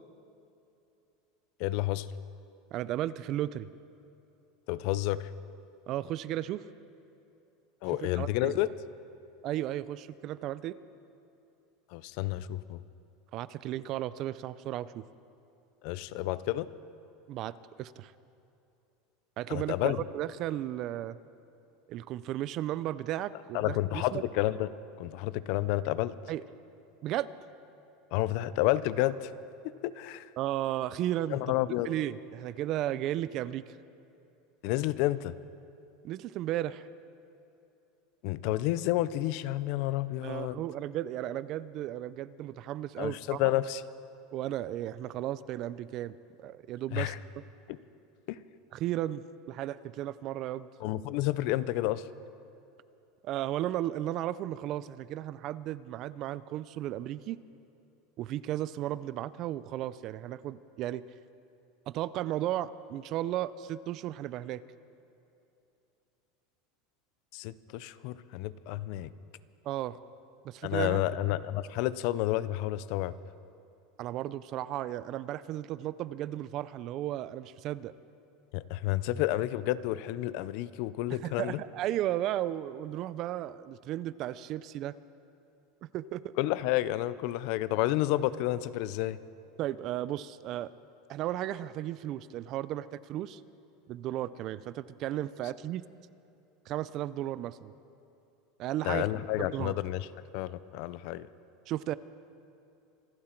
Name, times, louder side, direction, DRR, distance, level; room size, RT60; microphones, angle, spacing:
voice 1, 1.6-2.1 4.7-5.3 7.8-8.7 11.9-12.8 15.8-16.7 19.5-20.1 23.5-26.1 28.1-29.3 29.6-30.3 31.3-31.9 34.6-35.4 38.2-40.6 43.0-43.8 46.9-47.2 47.7-47.8 48.3-48.4 50.8-52.1 67.3-69.1 70.6-73.1 78.5-81.6 86.4-89.2 98.8-100.1 100.3-101.3, left 15 dB, 55° left, 17 dB, 0.5 m, -30 dB
voice 2, 2.7-3.7 5.9-6.7 8.0-8.5 9.4-10.7 13.3-15.0 17.3-18.1 19.4-21.2 21.9-23.8 24.1-24.2 26.3-26.4 27.0-27.3 30.4-31.4 31.8-33.8 36.0-36.9 40.2-43.5 44.3-47.1 48.7-50.7 53.2-57.4 58.2-61.0 61.9-64.6 69.6-70.0 70.4-71.0 74.0-77.9 81.1-84.9 85.9-86.3 89.6-90.7 91.1-93.4 93.9-95.8 96.7-97.7 98.6-99.1 99.4-99.7 101.7-101.9, right 13 dB, 40° right, 17 dB, 0.4 m, -34 dB
26.5 x 11.5 x 4.5 m, 2.8 s
supercardioid pair, 155°, 0 cm